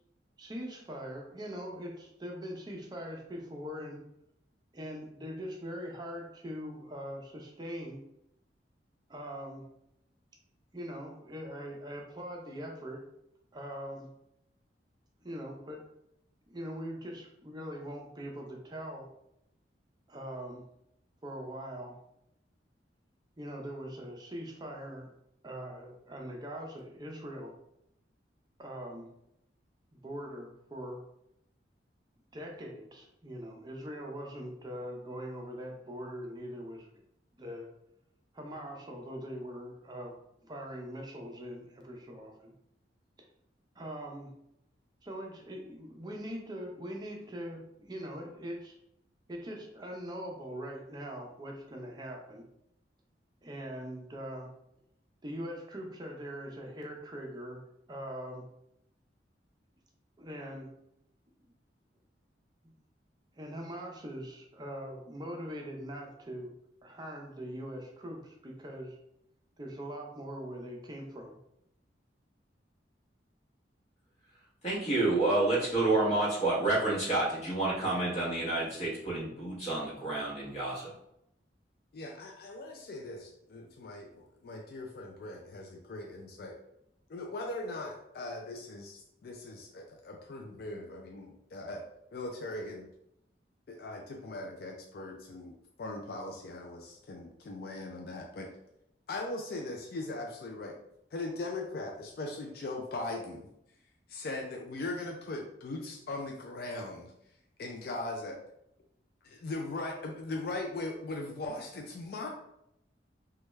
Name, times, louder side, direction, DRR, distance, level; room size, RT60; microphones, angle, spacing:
voice 1, 0.4-4.0 4.7-8.0 9.1-9.6 10.7-13.0 13.5-14.1 15.2-15.8 16.5-19.1 20.1-20.6 21.2-22.0 23.4-25.1 25.4-27.5 28.6-29.1 29.9-31.0 32.3-36.9 37.4-37.7 38.3-40.1 40.4-42.5 43.8-44.3 45.0-48.8 49.3-52.4 53.4-54.5 55.2-57.6 57.9-58.5 60.2-60.7 63.3-66.5 66.8-69.0 69.6-71.4, equal, 25° right, 1 dB, 0.5 m, -42 dB
voice 2, 74.6-80.9, right 2 dB, 35° left, -7 dB, 1.0 m, -29 dB
voice 3, 81.9-86.6 87.1-91.8 92.1-92.9 93.7-98.5 99.1-100.8 101.1-103.5 104.1-107.1 107.6-108.4 109.2-112.3, left 2 dB, 55° left, 1 dB, 0.4 m, -39 dB
3.2 x 2.3 x 3.1 m, 0.78 s
head